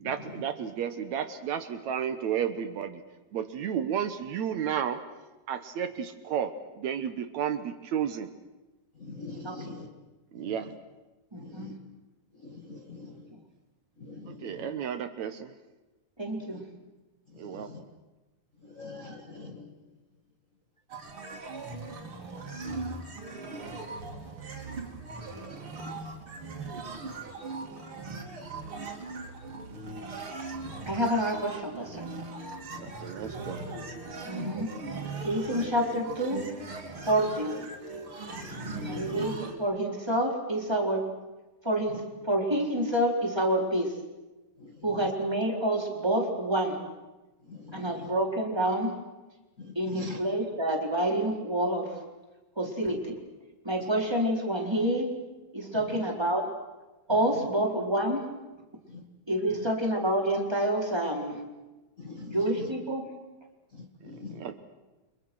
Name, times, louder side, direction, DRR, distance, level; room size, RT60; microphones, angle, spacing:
voice 1, 0.0-3.0 3.3-5.0 5.5-8.3 10.3-10.7 14.3-15.5 17.4-17.7 32.8-33.7 64.0-64.6, right 8 dB, 70° right, 9 dB, 2.4 m, -32 dB
voice 2, 9.0-9.9 10.4-10.6 11.3-11.7 12.4-13.3 14.0-14.7 16.5-16.6 17.4-17.8 18.6-19.7 25.8-26.0 32.7-32.9 34.4-34.7 35.6-35.7 38.3-39.3 44.6-44.8 47.5-48.1 49.6-50.2 58.9-59.0 62.0-62.7 63.7-64.4, left 4 dB, 30° left, 1 dB, 2.0 m, -43 dB
voice 3, 11.3-11.7 16.2-16.6 30.9-32.0 34.2-34.7 35.2-36.4 37.0-37.6 38.8-41.0 41.6-43.9 44.8-46.8 47.7-48.9 49.7-52.0 52.6-53.2 53.6-55.1 55.5-56.5 57.1-58.3 59.3-61.4 62.3-63.1, right 1 dB, 10° right, 0 dB, 4.0 m, -28 dB
sound 1, 20.9-39.5, right 3 dB, 45° right, 3.8 m, -39 dB
30.0 x 25.0 x 6.3 m, 1.1 s
omnidirectional pair, 3.4 m